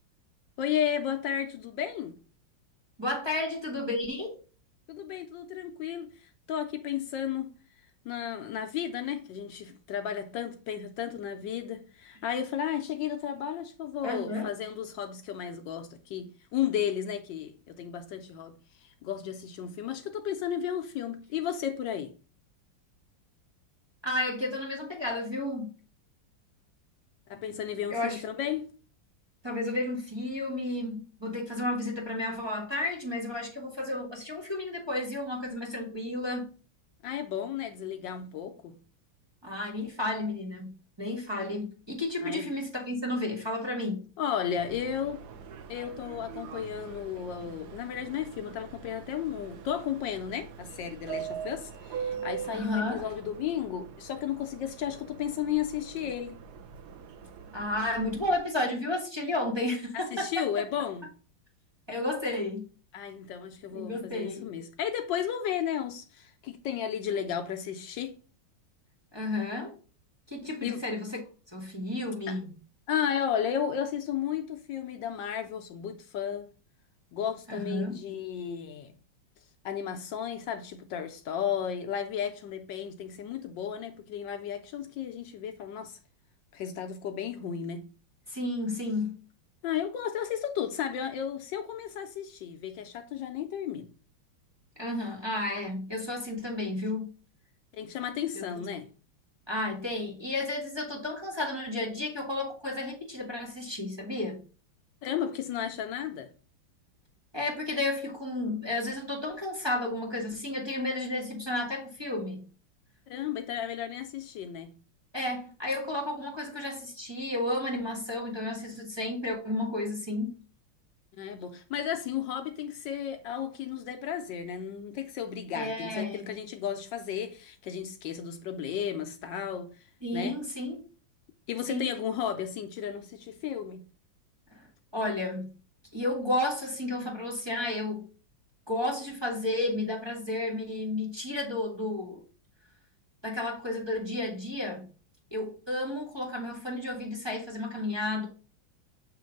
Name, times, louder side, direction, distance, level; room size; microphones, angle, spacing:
voice 1, 0.6-2.2 4.9-7.5 8.0-16.3 16.5-18.5 18.8-22.1 27.3-28.7 37.0-38.8 42.2-42.5 44.2-45.2 45.7-56.4 59.9-61.0 62.9-68.2 70.6-70.8 72.3-72.4 72.9-76.5 77.1-78.9 79.6-86.0 86.5-87.9 89.6-93.9 97.7-98.9 105.0-106.3 113.1-114.7 121.2-129.7 130.1-130.4 131.5-133.9, left 9 dB, 75° left, 1.3 m, -33 dB
voice 2, 3.0-4.4 14.0-14.5 24.0-25.7 27.9-28.2 29.4-36.5 39.4-40.7 41.0-44.0 52.5-53.0 57.5-60.6 61.9-62.6 63.7-64.4 69.1-69.7 70.3-71.2 71.5-72.5 77.5-78.0 88.3-89.2 94.8-97.1 98.3-98.4 99.5-104.4 107.3-112.4 115.1-120.3 125.5-126.3 130.0-130.8 131.7-131.9 134.9-135.5 135.9-138.1 138.7-142.2 143.2-144.8 145.3-148.3, left 2 dB, 15° right, 1.5 m, -32 dB
Subway metro underground, 44.6-58.4, right 7 dB, 65° right, 1.1 m, -42 dB
7.5 x 3.1 x 5.1 m
omnidirectional pair, 2.1 m